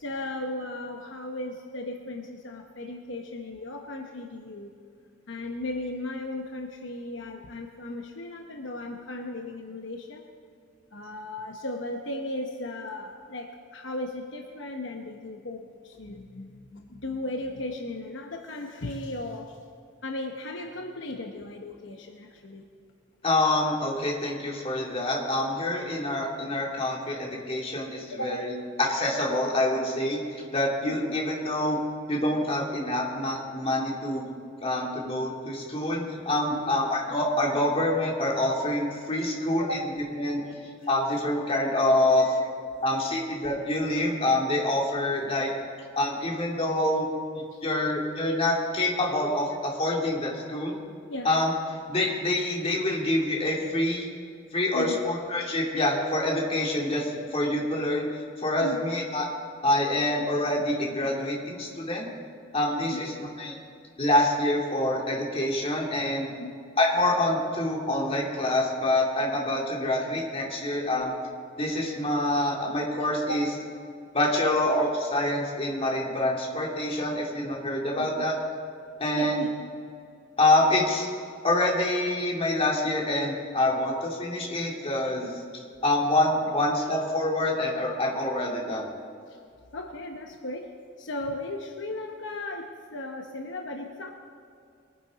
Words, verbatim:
So, uh, how is the differences of education in your country to you? And maybe in my own country, I, I'm from Sri Lankan, though I'm currently living in Malaysia. Uh, so, but the thing is, uh, like, how is it different? And do you hope to do education in another country, or I mean, have you completed your education actually? Um, okay, thank you for that. Um, here in our in our country, education is very accessible. I would say that you, even though you don't have enough ma- money to um to go to school, um, um our, go- our government are offering free school in different um different kind of um city that you live. Um, they offer like um even though y- you're you're not capable of affording that school, Yeah, um they they they will give you a free free or education. sponsorship, yeah, for education, just for you to learn. For as Mm, me, i, I am already a graduating student. Um this is my last year for education, and I'm more on to online class, but I'm about to graduate next year. Um this is my my course is Bachelor of Science in Marine Transportation, if you know heard about that. yeah, And yeah. um, it's already my last year, and I want to finish it because um, one one step forward, and uh, I'm already done. Okay, that's great. So in Sri Lanka, it's uh, similar, but it's not.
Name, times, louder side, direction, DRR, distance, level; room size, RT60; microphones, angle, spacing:
voice 1, 0.0-4.7 5.3-10.2 10.9-19.6 20.0-22.7 28.1-28.5 30.9-31.2 36.5-36.7 39.6-39.8 42.2-42.5 47.5-47.6 51.1-51.3 54.7-55.0 58.6-58.8 62.8-63.1 66.4-66.5 70.8-71.1 73.2-73.4 77.9-78.2 79.1-79.5 89.3-89.4 89.7-90.7 91.0-94.1, left 1 dB, 65° left, 2 dB, 1.0 m, -36 dB
voice 2, 23.2-28.5 28.8-30.2 30.5-31.8 32.1-34.3 34.6-39.6 40.1-40.4 40.9-42.4 42.8-47.1 47.6-50.8 51.2-51.5 51.9-54.1 54.5-58.1 58.4-59.3 59.6-62.1 62.5-63.6 64.0-66.3 66.8-71.1 71.6-73.5 74.1-78.3 79.0-79.4 80.4-81.1 81.4-85.3 85.8-88.9, left 1 dB, 30° left, -2 dB, 2.3 m, -26 dB
22.5 x 9.9 x 4.0 m, 2.4 s
head